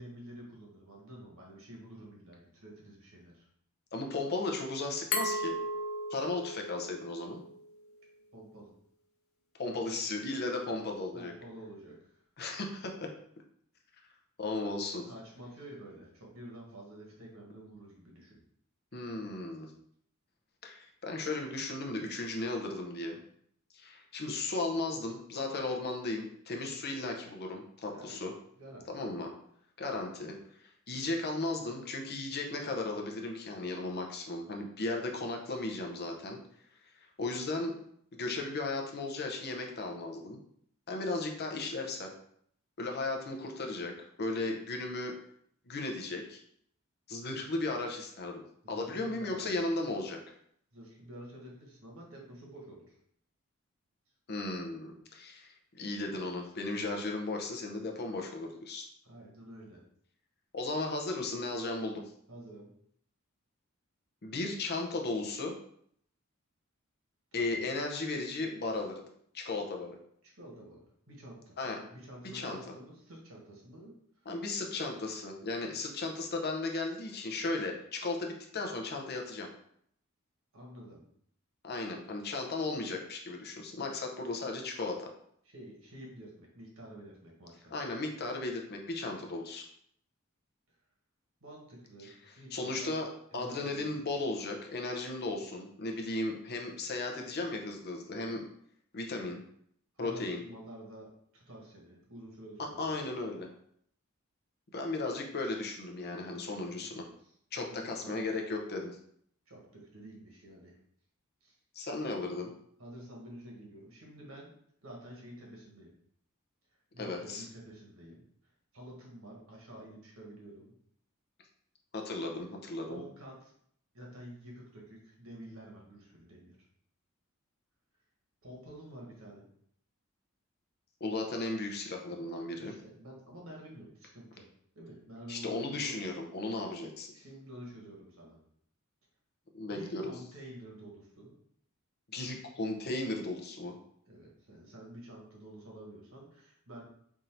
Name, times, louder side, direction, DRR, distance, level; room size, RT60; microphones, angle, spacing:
voice 1, 0.0-3.5 8.3-8.7 11.1-12.2 15.0-18.4 27.9-28.2 28.6-28.9 47.3-47.6 48.6-49.6 50.7-53.0 59.0-59.8 62.3-62.7 67.3-67.6 70.2-73.9 80.5-81.1 85.4-87.6 91.4-92.9 93.3-94.1 100.0-103.0 106.6-107.3 107.7-108.2 109.5-110.8 111.4-111.5 112.8-114.5 114.8-115.9 116.9-118.2 118.7-120.7 122.9-123.5 123.9-126.6 128.4-129.5 132.6-134.4 134.7-136.0 137.1-138.4 139.7-141.3 144.1-146.9, right 1 dB, 70° right, -1 dB, 1.3 m, -49 dB
voice 2, 3.9-5.5 6.1-7.4 9.6-11.3 12.4-13.1 14.4-15.1 18.9-19.7 20.6-23.2 23.7-28.3 28.9-29.3 29.8-30.3 30.6-36.4 36.9-37.7 38.1-40.4 40.9-42.1 42.8-45.1 45.7-46.4 47.1-48.4 48.7-50.2 54.3-58.9 60.5-62.0 64.2-65.5 67.3-69.0 69.3-70.0 71.6-71.8 72.3-72.6 74.3-79.5 81.6-85.1 87.7-89.7 92.0-92.1 92.5-98.5 98.9-99.4 100.0-100.4 102.8-103.5 104.7-107.0 107.5-109.0 111.7-112.5 117.0-117.4 121.9-123.0 131.0-132.7 135.3-137.1 139.5-140.1 142.1-143.7, left 2 dB, 50° left, 2 dB, 0.7 m, -36 dB
Glass, 5.1-7.9, left 1 dB, 80° left, 0.6 m, -36 dB
3.6 x 2.7 x 4.3 m, 0.67 s
head